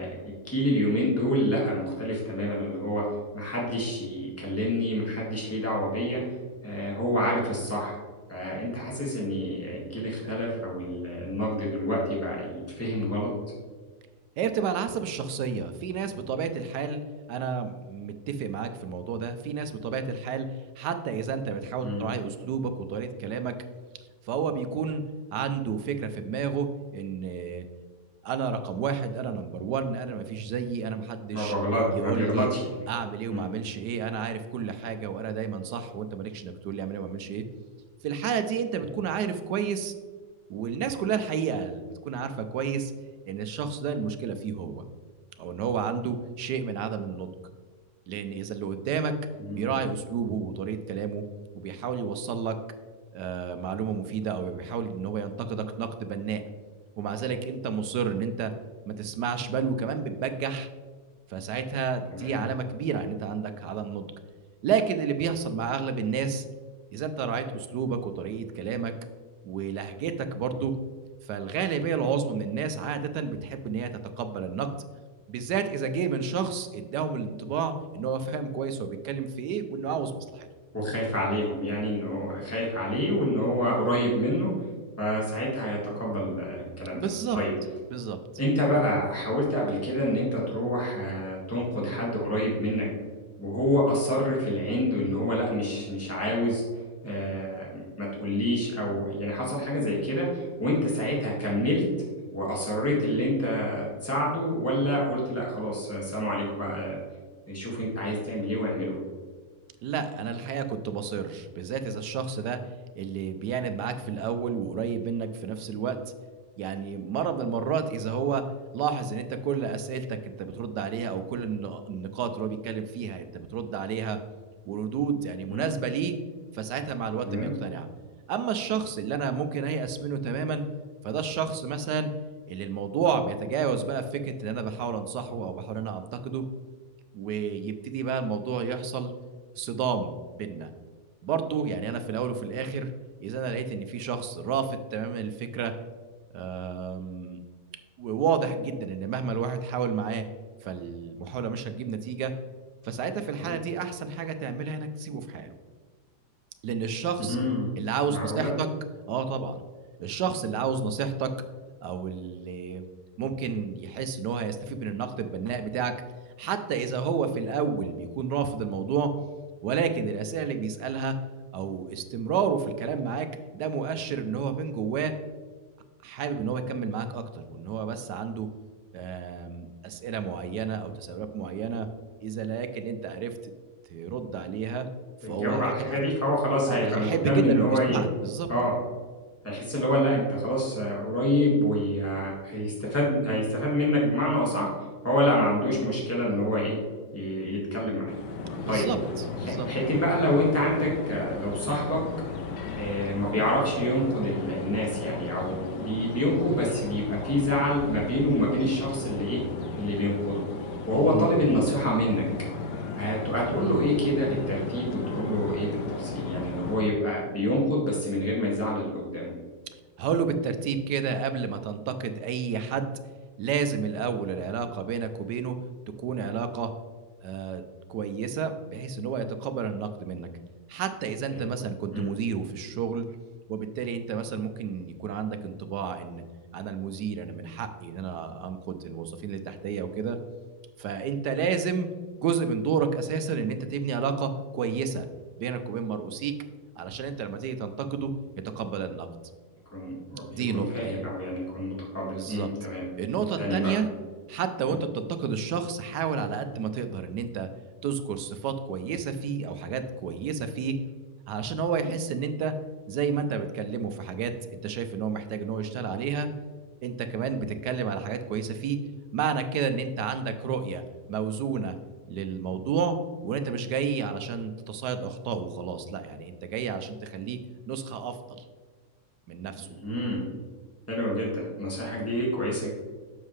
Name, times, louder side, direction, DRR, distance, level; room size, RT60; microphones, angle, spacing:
voice 1, 0.0-3.0 3.3-6.2 6.6-7.9 8.3-13.3 21.8-22.0 31.3-32.6 33.3-33.4 49.4-49.8 62.1-62.4 79.8-79.9 80.7-84.5 85.0-87.1 87.3-87.5 88.4-92.9 93.4-96.6 97.0-101.8 102.3-107.0 107.5-109.0 125.5-125.7 127.2-127.5 153.3-153.6 157.2-157.7 158.1-158.5 185.2-188.0 188.5-188.7 189.4-194.7 195.0-196.8 197.1-198.1 198.7-198.9 199.4-202.0 202.8-209.4 209.8-210.4 210.9-212.2 213.0-219.3 231.3-231.4 231.9-232.1 249.7-252.8 253.4-253.7 279.6-280.2 280.9-282.7, equal, 10° left, -4 dB, 1.8 m, -27 dB
voice 2, 14.4-17.0 17.3-20.5 20.8-23.6 24.3-25.0 25.3-27.7 28.2-31.5 31.9-32.5 32.9-37.4 38.0-39.9 40.5-42.9 43.3-44.8 45.4-47.3 48.1-49.1 49.5-51.2 51.5-52.6 53.1-56.4 57.0-58.5 58.8-60.7 61.3-64.1 64.6-66.4 66.9-68.9 69.4-70.7 71.2-73.9 74.2-74.7 75.3-80.5 86.9-87.4 87.9-88.2 109.8-112.6 113.0-116.0 116.6-118.4 118.7-124.2 124.7-126.1 126.5-127.9 128.3-130.6 131.0-132.1 132.5-136.4 137.1-139.1 139.6-140.7 141.2-142.9 143.2-145.7 146.3-147.4 148.0-150.2 150.6-152.3 152.8-155.5 156.6-157.4 157.8-158.7 159.1-159.6 160.0-161.3 161.8-162.8 163.2-165.9 166.4-169.1 169.6-171.2 171.5-175.1 176.0-178.5 178.9-181.9 182.2-183.5 183.9-184.9 185.2-186.0 186.7-188.5 198.6-199.0 199.4-199.7 210.9-211.3 213.5-213.8 220.0-222.9 223.4-225.6 226.0-226.7 227.2-227.6 227.9-230.3 230.7-233.1 233.5-236.2 236.5-240.2 240.8-241.9 242.2-245.1 245.4-246.4 246.8-248.1 248.5-249.1 250.3-250.9 252.0-252.5 253.0-253.9 254.3-257.5 257.8-260.8 261.3-262.5 262.9-266.3 266.8-268.8 269.1-270.8 271.1-271.7 272.1-273.0 273.2-277.4 277.7-278.4 279.3-279.8, right 6 dB, 85° right, 9 dB, 1.2 m, -30 dB
sound 1, 198.1-216.8, left 4 dB, 90° left, 1.3 m, -35 dB
7.3 x 6.4 x 3.2 m, 1.4 s
omnidirectional pair, 1.8 m